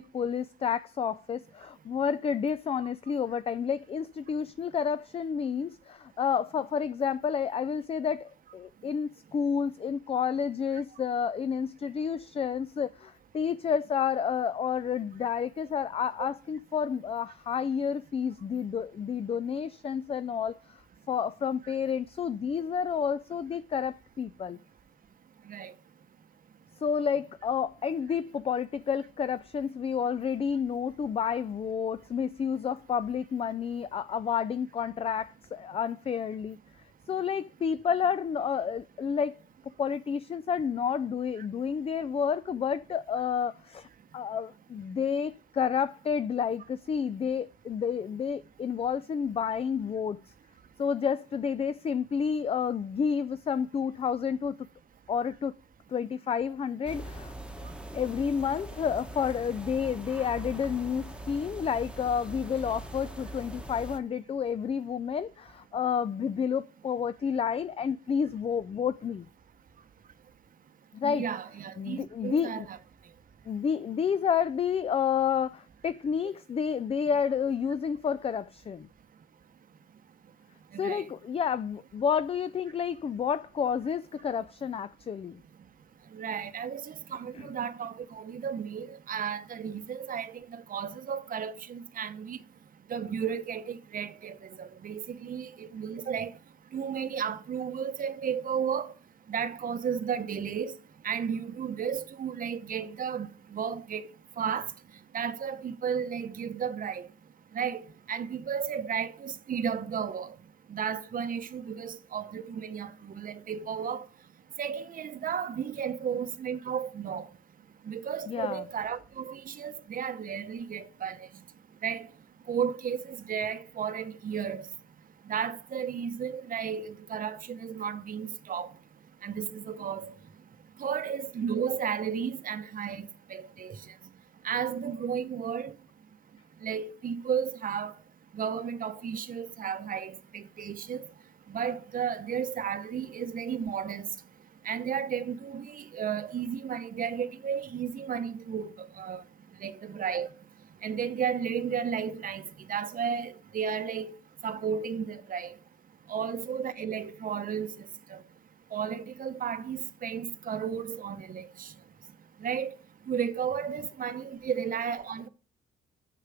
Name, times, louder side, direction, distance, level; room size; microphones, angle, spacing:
voice 1, 0.0-20.8 21.1-24.6 26.8-36.6 37.1-39.4 39.8-43.9 44.1-50.2 50.8-54.5 55.1-55.5 55.9-57.3 57.9-69.3 70.9-71.3 71.8-72.7 73.5-78.9 80.8-85.4 87.3-87.5 118.3-118.6, left 7 dB, 30° left, 0.4 m, -30 dB
sound 1, 56.8-64.0, right 1 dB, 5° right, 1.1 m, -42 dB
voice 2, 71.0-72.8 80.7-81.0 86.1-92.4 92.9-96.3 96.7-98.9 99.3-100.7 101.0-104.1 104.4-104.7 105.1-107.1 107.5-110.3 110.7-114.0 114.6-117.3 117.9-121.3 121.8-122.1 122.5-124.7 125.3-128.7 129.2-130.1 130.8-133.0 133.3-133.8 134.4-135.7 136.6-137.9 138.3-141.1 141.5-144.1 144.6-149.2 149.6-150.3 150.8-154.1 154.4-155.5 156.1-157.8 158.1-158.2 158.7-161.7 162.4-162.7 163.1-165.3, right 7 dB, 45° right, 0.8 m, -33 dB
6.7 x 6.6 x 4.8 m
cardioid pair, 90°, 20 cm